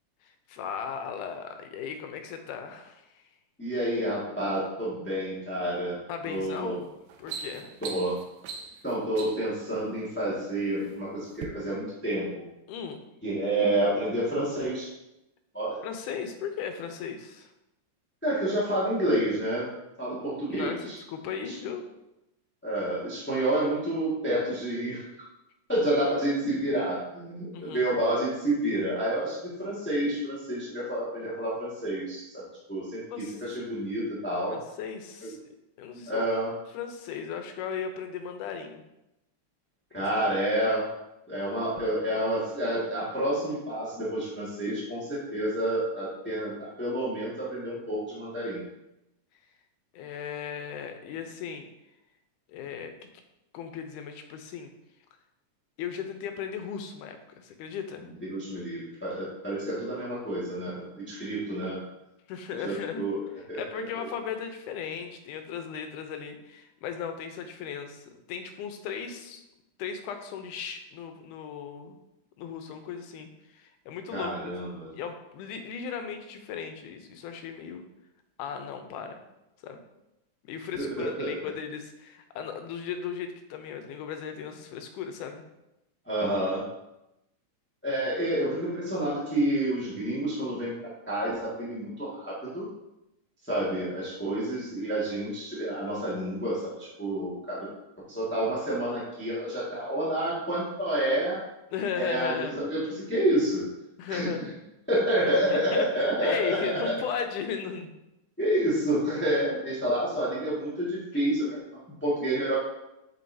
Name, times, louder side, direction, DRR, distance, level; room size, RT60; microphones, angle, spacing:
voice 1, 0.2-3.1 6.1-6.9 7.2-7.7 12.7-13.0 15.8-17.5 20.5-21.8 27.5-28.0 33.1-33.4 34.5-35.4 35.8-36.3 36.7-38.9 39.9-40.3 49.9-51.7 52.5-52.9 53.5-54.7 55.8-58.1 62.3-63.1 63.5-69.4 69.8-72.0 72.4-74.5 74.9-77.8 78.4-79.2 79.6-79.8 80.5-85.4 101.7-102.6 104.0-104.6 105.2-105.9 106.2-107.9, left 7 dB, 85° left, 6 dB, 2.2 m, -36 dB
voice 2, 3.6-6.0 6.2-6.9 7.8-8.2 8.8-12.4 13.2-14.9 15.5-15.8 18.2-19.7 20.0-21.0 21.5-21.6 22.6-25.0 25.7-32.4 32.7-34.6 35.2-35.3 36.1-36.5 39.9-40.9 41.3-48.6 58.2-61.8 62.5-63.2 63.5-63.6 74.1-74.9 80.7-81.4 86.0-86.7 87.8-92.7 93.4-97.7 98.1-101.4 101.9-103.7 104.1-104.3 104.9-107.0 108.4-111.6 112.0-112.5, right 1 dB, 10° left, -8 dB, 0.6 m, -29 dB
sound 1, 6.3-6.6 7.0-9.6 10.4-10.9 11.3-11.5, right 6 dB, 80° right, 1.7 m, -40 dB
7.6 x 6.1 x 2.7 m, 0.91 s
omnidirectional pair, 3.6 m